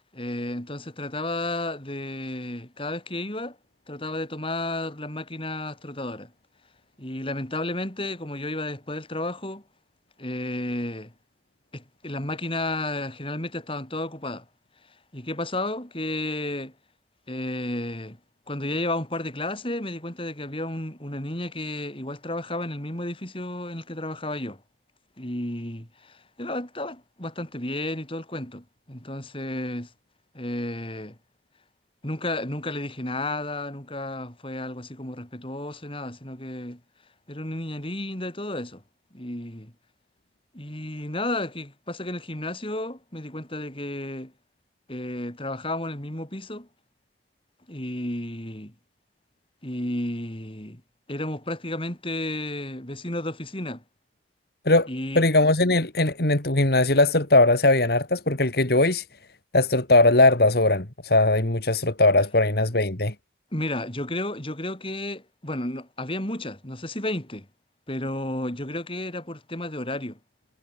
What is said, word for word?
Eh, entonces trataba de, cada vez que iba, trataba de tomar las máquinas trotadoras. Y lamentablemente, como yo iba después del trabajo, eh, est- las máquinas generalmente estaban todas ocupadas. ¿Y qué ha pasado? Que eh, cuando ya llevaba un par de clases me di cuenta de que había un- una niña que igual trabajaba en el mismo edificio en el que trabajaba yo. Y era- estaba bastante bien y todo el cuento. Entonces, eh, nunca, nunca le dije nada, nunca fue algo así como respetuoso y nada, sino que era una niña linda y todo eso. Y, y nada, que pasa que en el gimnasio me di cuenta de que eh, trabajábamos en el mismo piso y, y éramos prácticamente vecinos de oficina. Pero, pero Y digamos en el, en, en tu gimnasio las trotadoras se habían hartas, porque el que yo voy, las trotadoras la verdad sobran. O sea, hay muchas trotadoras por ahí, unas veinte. mira, yo creo, yo creo que, bueno, no, había muchas, no sé si veinte, pero yo creo que era por temas de horario.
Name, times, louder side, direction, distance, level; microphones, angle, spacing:
voice 1, 0.1-3.6 3.9-6.3 7.0-9.6 10.2-11.1 11.7-14.4 15.1-16.7 17.3-18.2 18.5-24.6 25.2-29.9 30.3-31.2 32.0-36.8 37.3-38.8 39.1-39.7 40.5-44.3 44.9-46.7 47.7-48.7 49.6-50.8 51.1-53.8 54.9-55.2 63.5-67.5 67.9-70.2, left 1 dB, 30° left, 6.4 m, -32 dB
voice 2, 55.1-59.0 59.5-63.1, left 2 dB, 60° left, 2.6 m, -20 dB
head